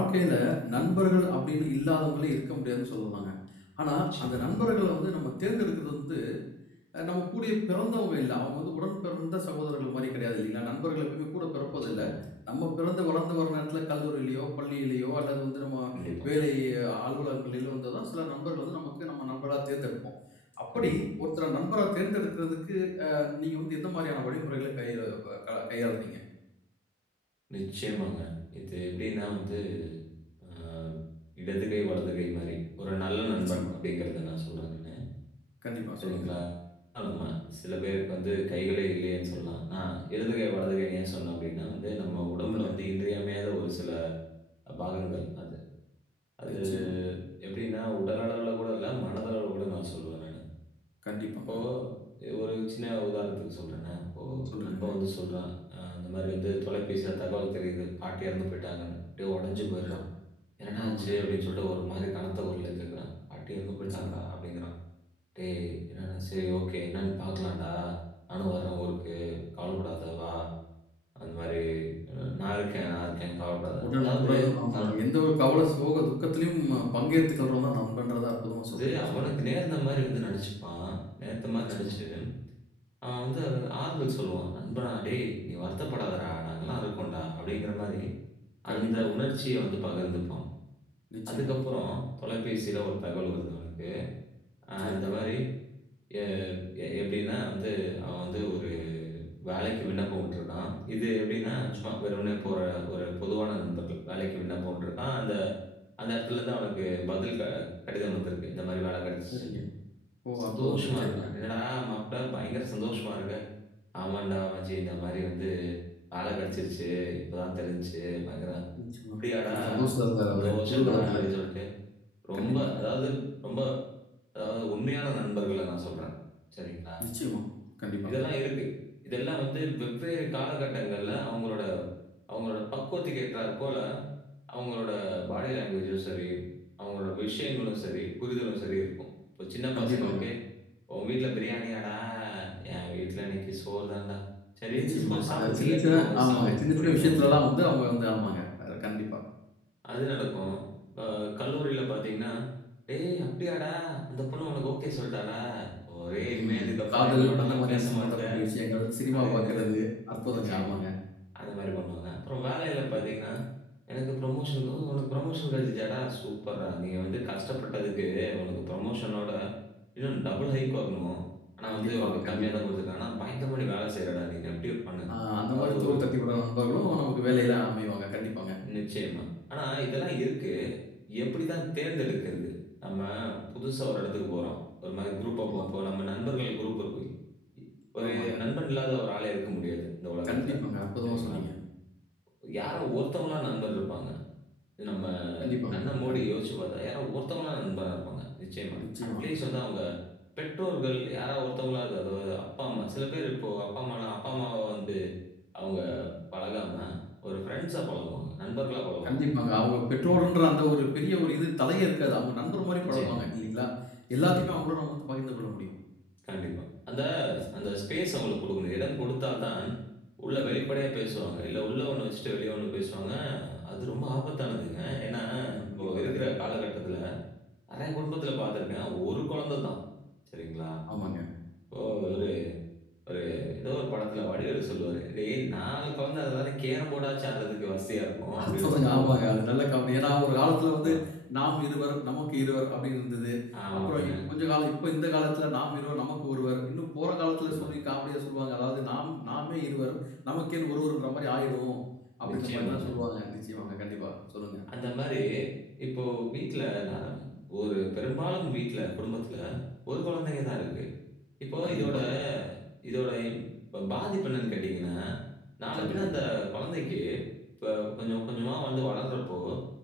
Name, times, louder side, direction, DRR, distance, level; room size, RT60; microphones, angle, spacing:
voice 1, 0.0-3.3 3.8-6.4 6.9-12.1 12.5-15.9 16.2-19.9 20.6-26.2 33.5-33.7 35.6-36.3 42.4-42.7 46.5-47.0 51.1-51.6 54.5-54.9 59.9-60.0 60.8-61.2 64.0-64.1 73.8-79.4 81.8-81.9 88.7-89.0 91.1-91.4 94.8-95.0 101.5-101.8 109.3-109.6 110.2-111.3 118.8-119.2 119.5-121.2 122.4-122.8 127.0-127.5 127.8-128.2 139.8-140.2 144.7-149.2 156.3-160.9 162.9-163.0 171.6-172.5 175.1-178.6 185.5-185.6 188.0-188.4 190.3-191.6 195.4-196.3 198.8-199.3 209.1-213.7 214.1-215.7 220.4-220.6 225.5-226.2 230.9-231.4 238.4-241.0 241.3-243.5 243.7-251.9 252.2-254.6 261.6-262.1 265.8-266.1, left 2 dB, 70° left, -2 dB, 0.4 m, -30 dB
voice 2, 4.1-4.4 11.9-12.1 15.9-16.3 20.7-20.9 27.5-30.0 30.4-31.0 31.4-35.1 36.0-36.6 36.9-44.1 44.7-45.6 46.4-50.4 51.5-60.0 60.6-64.7 65.4-67.9 68.3-70.5 71.2-75.0 78.7-82.3 83.0-88.1 88.6-90.5 91.3-94.1 94.7-95.5 96.1-105.5 106.0-109.5 110.3-113.4 113.9-115.8 116.1-118.6 119.2-119.9 120.3-121.7 122.2-123.8 124.3-126.1 126.6-127.0 128.0-128.7 129.0-131.9 132.3-134.1 134.5-136.4 136.8-139.1 139.4-140.4 140.9-144.2 144.6-147.3 149.9-150.7 150.9-152.5 152.9-158.4 159.1-159.7 160.5-160.8 161.3-163.5 163.9-169.5 170.0-171.2 171.6-175.1 175.5-176.1 178.6-180.8 181.1-182.5 182.8-187.1 187.5-187.6 187.9-190.5 191.0-191.4 192.4-194.2 194.8-200.0 200.4-205.1 205.5-207.0 207.2-209.3 209.9-210.1 212.8-213.2 214.3-214.4 216.3-216.6 216.9-219.8 220.2-227.2 227.7-229.8 230.3-230.8 231.7-232.5 233.1-239.1 240.8-241.0 243.5-244.2 247.5-247.7 252.2-252.9 254.7-255.5 255.8-259.6 259.9-260.9 261.4-262.6 262.8-263.5 263.7-265.2 265.6-267.2 267.6-269.6, equal, 10° left, -6 dB, 0.8 m, -33 dB
2.7 x 2.1 x 3.8 m, 0.82 s
head